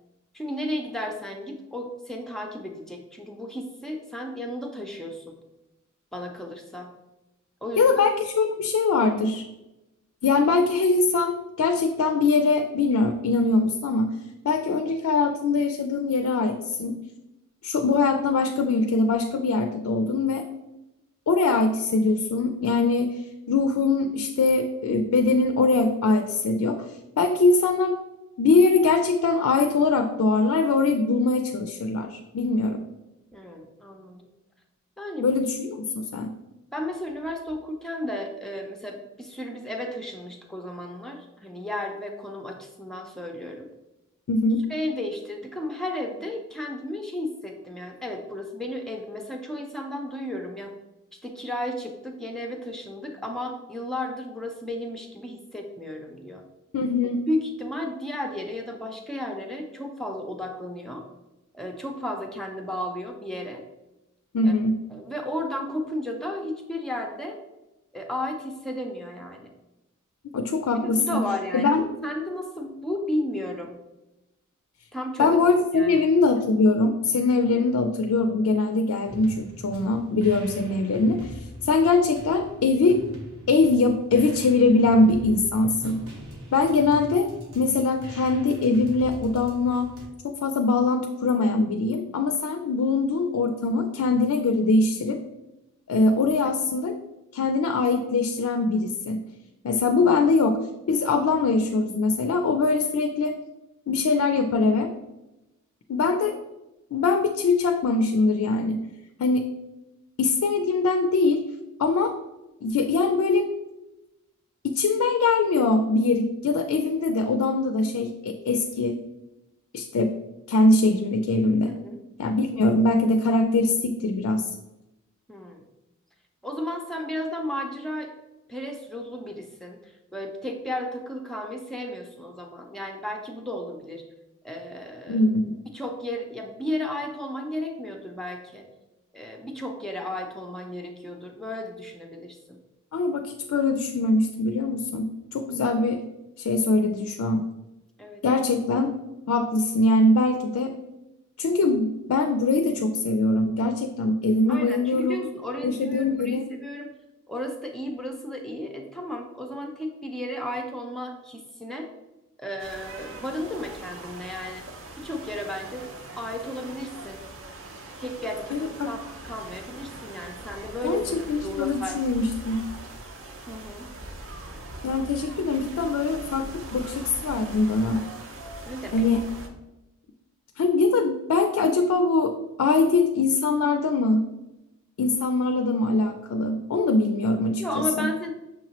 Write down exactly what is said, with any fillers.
Çünkü nereye gidersen git o seni takip edecek. Çünkü bu hissi sen yanında taşıyorsun bana kalırsa. O Ya da yüzden belki şöyle bir şey vardır. Yani belki her insan gerçekten bir yere, bilmiyorum inanıyor musun ama belki önceki hayatında yaşadığın yere aitsin. Şu, bu hayatında başka bir ülkede, başka bir yerde doğdun ve oraya ait hissediyorsun. Yani ruhun işte e, bedenin oraya ait hissediyor. Belki insanlar bir yere gerçekten ait olarak doğarlar ve orayı bulmaya çalışırlar. Bilmiyorum. evet, anladım. Yani Böyle düşünüyor musun sen? ben mesela üniversite okurken de e, mesela bir sürü biz eve taşınmıştık o zamanlar. Hani yer ve konum açısından söylüyorum. Hı Bir hı. sürü ev değiştirdik ama her evde kendimi şey hissettim yani. Evet, burası benim evim. Mesela çoğu insandan duyuyorum ya, işte kiraya çıktık, yeni eve taşındık ama yıllardır burası benimmiş gibi hissetmiyorum diyor. Hı hı. Büyük ihtimal diğer yere ya da başka yerlere çok fazla odaklanıyor. E, Çok fazla kendini bağlıyor bir yere. Hı E, hı. Ve oradan kopunca da hiçbir yerde e, ait hissedemiyor yani. O çok Bir de bu da haklısın. var E yani. Ben Sende nasıl bu bilmiyorum. Tam Ben bu arada çözemedim senin yani. evini de hatırlıyorum. Senin evlerini de hatırlıyorum. Genelde geldim çünkü çoğuna biliyorum senin evlerini. Sen gerçekten evi ev yap, eve çevirebilen bir insansın. Ben genelde mesela kendi evimle, odamla çok fazla bağlantı kuramayan biriyim. Ama sen bulunduğun ortamı kendine göre değiştirip e, orayı aslında kendine aitleştiren birisin. Mesela bu bende yok. Biz ablamla yaşıyoruz mesela. O böyle sürekli bir şeyler yapar eve. Ben de ben bir çivi çakmamışımdır yani. Hani istemediğimden değil ama ya- yani böyle içimden gelmiyor bir yeri ya da evimde de odamda da şey e- eski işte kendi şehrimdeki Hı evimde. hı. Ya bilmiyorum belki de karakteristiktir biraz. Hmm. O zaman sen biraz da macera perest ruhlu birisin. Böyle bir tek bir yerde takılı kalmayı sevmiyorsun o zaman. Yani belki bu da olabilir. Ee, Hmm. Birçok yer, ya bir yere ait olman gerekmiyordur belki. Ee, birçok yere ait olman gerekiyordur. Böyle de düşünebilirsin. Ama bak hiç böyle düşünmemiştim biliyor musun? Çok güzel bir şey söyledin şu an. Evet. Gerçekten haklısın yani belki de çünkü ben burayı da çok seviyorum. Gerçekten evime Aynen. Çünkü diyorsun bayılıyorum. orayı seviyorum, Yaşadığım burayı yere. seviyorum. Orası da iyi, burası da iyi. E, tamam. O zaman tek bir yere ait olma hissine e, barındırma kendinde yani. Birçok yere bence ait olabilirsin. Tek bir yerde takılıp Evet bak kal kalmayabilirsin yani. Sen de böyle bir gerçekten hiç ruha böyle sahipsin. düşünmemiştim. Hı hı. Yani teşekkür ederim. Cidden böyle farklı bir bakış açısı verdin bana. Ne demek? Hani, hani ya da belki acaba bu aidiyet insanlarda mı? İnsanlarla da mı alakalı? Onu da bilmiyorum Yok ama açıkçası. ben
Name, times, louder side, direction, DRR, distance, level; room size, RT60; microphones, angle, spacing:
voice 1, 0.3-5.3 6.1-6.9 7.6-7.9 33.3-34.3 35.0-35.3 36.7-43.7 44.7-50.7 51.2-56.4 57.3-61.0 61.5-63.6 64.4-64.5 64.9-67.4 67.9-69.5 70.8-73.8 74.9-75.4 75.7-76.1 121.7-122.0 125.3-125.6 126.4-128.1 128.5-129.8 130.1-134.0 134.4-135.2 135.7-138.6 139.1-142.6 148.0-148.2 154.5-156.9 157.3-161.9 162.4-164.6 165.0-165.9 166.2-167.2 168.0-171.0 171.4-172.0 173.5-173.9 178.6-179.1 187.6-188.3, left 1 dB, ahead, 2 dB, 0.4 m, -33 dB
voice 2, 7.8-9.4 10.2-14.1 14.4-17.0 17.6-20.4 21.3-23.1 23.5-26.8 27.2-28.0 28.4-32.9 35.2-36.3 44.3-44.6 56.7-57.2 64.3-64.7 70.3-71.2 71.5-71.8 75.2-81.3 81.7-83.0 83.5-86.0 86.5-87.3 87.5-89.9 90.2-95.2 95.9-97.0 97.3-99.2 99.6-100.6 100.9-103.3 103.9-104.9 105.9-106.4 106.9-108.8 109.2-109.5 110.2-111.4 111.8-112.1 112.6-113.5 114.6-119.0 119.7-120.1 120.5-121.7 122.2-124.4 135.1-135.6 142.9-146.0 146.4-147.4 148.2-148.9 149.3-150.7 151.4-155.2 155.6-156.5 168.5-168.6 170.8-172.6 174.8-178.0 178.9-179.2 180.6-184.2 185.0-188.1, left 3 dB, 90° left, 6 dB, 0.4 m, -22 dB
Big booming fill, 79.1-90.1, equal, 90° right, 1.1 m, -41 dB
sound 1, 162.6-179.5, right 2 dB, 65° right, 0.7 m, -41 dB
6.2 x 3.0 x 2.8 m, 0.96 s
head